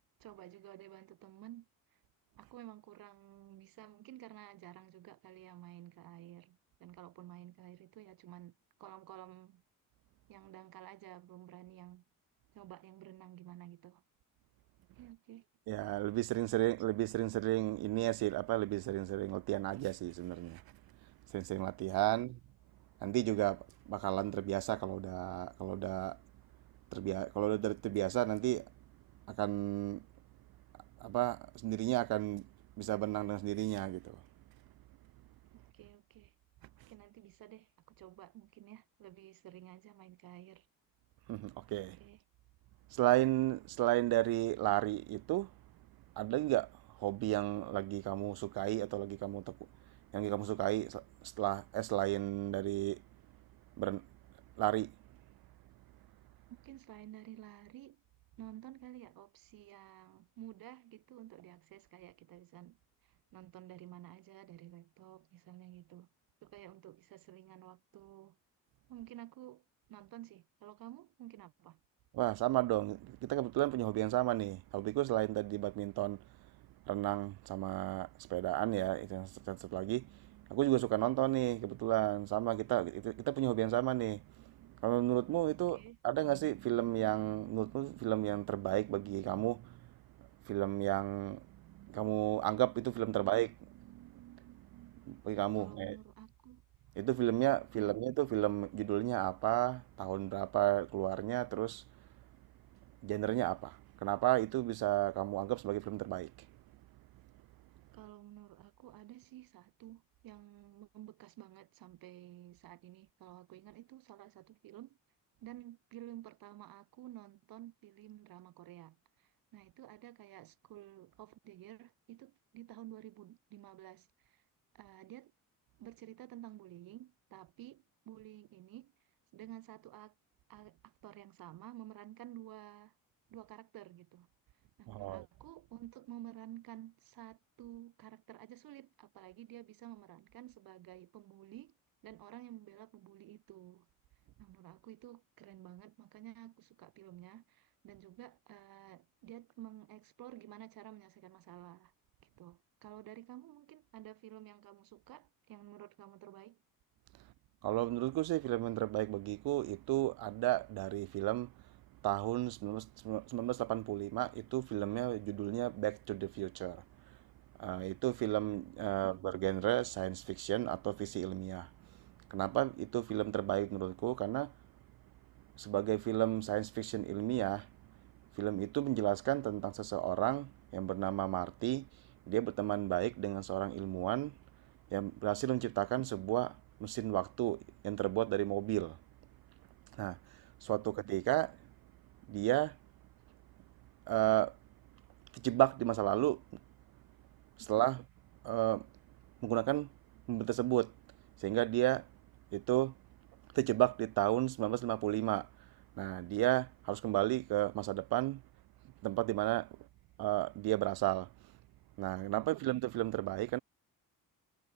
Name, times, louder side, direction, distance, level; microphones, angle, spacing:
voice 1, 0.2-2.0 2.4-8.5 8.8-9.6 10.3-12.0 12.5-14.0 15.0-15.5 35.5-36.3 36.9-40.7 42.0-42.2 56.5-58.0 58.4-66.1 66.4-68.4 68.9-71.8 85.7-86.0 95.6-96.6 97.7-98.0 107.9-115.0 115.4-124.4 124.7-125.3 125.8-128.9 129.3-130.1 130.5-132.9 133.3-134.3 134.8-141.7 142.0-143.9 144.4-151.9 152.4-156.6 168.9-169.2 190.8-190.9 197.6-197.9 212.3-212.7, right 15 dB, 75° right, 5.7 m, -52 dB
voice 2, 15.7-20.6 21.3-22.4 23.0-26.2 26.9-28.7 29.3-30.1 31.0-32.5 32.8-34.2 41.3-42.0 42.9-45.5 46.2-49.6 50.1-53.0 53.8-54.1 54.6-54.9 72.1-76.2 76.9-89.8 90.2-96.0 97.0-101.8 103.0-106.5 134.9-135.3 157.6-161.5 162.0-167.2 167.6-171.7 172.3-174.5 175.6-177.7 178.3-181.9 182.3-184.4 184.9-189.0 189.9-191.7 192.3-192.8 194.1-194.6 195.3-196.6 197.6-198.1 198.4-198.9 199.4-199.9 200.3-200.9 201.4-202.1 202.5-202.9 203.5-205.5 205.9-208.4 209.0-209.9 210.2-211.3 212.0-213.6, right 17 dB, 90° right, 2.9 m, -33 dB
cardioid pair, 165°, 35 cm